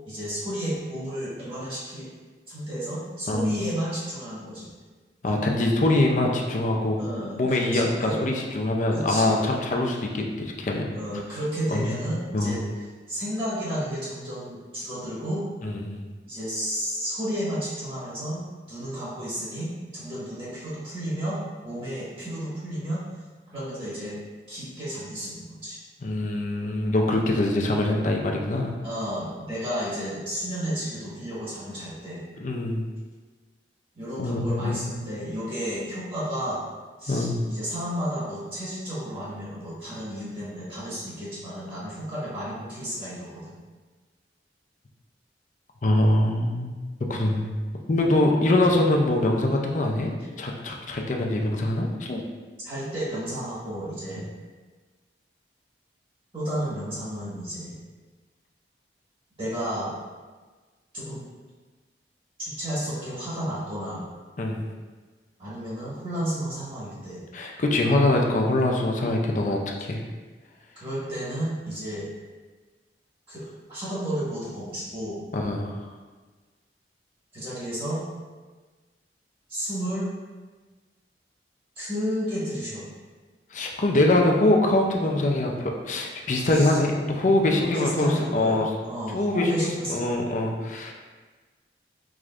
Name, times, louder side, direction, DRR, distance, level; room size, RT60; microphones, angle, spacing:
voice 1, 0.1-2.1 2.5-4.7 7.0-8.2 8.9-9.4 10.9-12.6 13.1-15.4 16.2-23.1 23.5-24.2 24.5-25.8 28.8-32.2 33.9-36.6 37.0-43.5 47.1-47.4 52.6-54.2 56.3-57.8 59.4-60.0 60.9-61.2 62.4-64.1 65.4-67.2 69.3-69.5 70.8-72.1 73.3-73.4 73.7-75.2 77.3-78.1 79.5-80.1 81.8-82.9 86.5-86.7 87.5-90.2, equal, 30° right, -9 dB, 1.3 m, -32 dB
voice 2, 5.2-7.0 7.4-10.9 11.7-11.9 12.3-12.6 15.6-16.0 26.0-28.7 32.4-32.9 34.2-35.0 37.1-37.4 45.8-46.7 47.1-47.6 47.9-52.2 64.4-64.7 67.3-70.0 75.3-75.8 83.5-88.7 89.1-90.9, left 2 dB, 45° left, 1 dB, 0.5 m, -24 dB
4.8 x 3.2 x 2.5 m, 1.4 s
head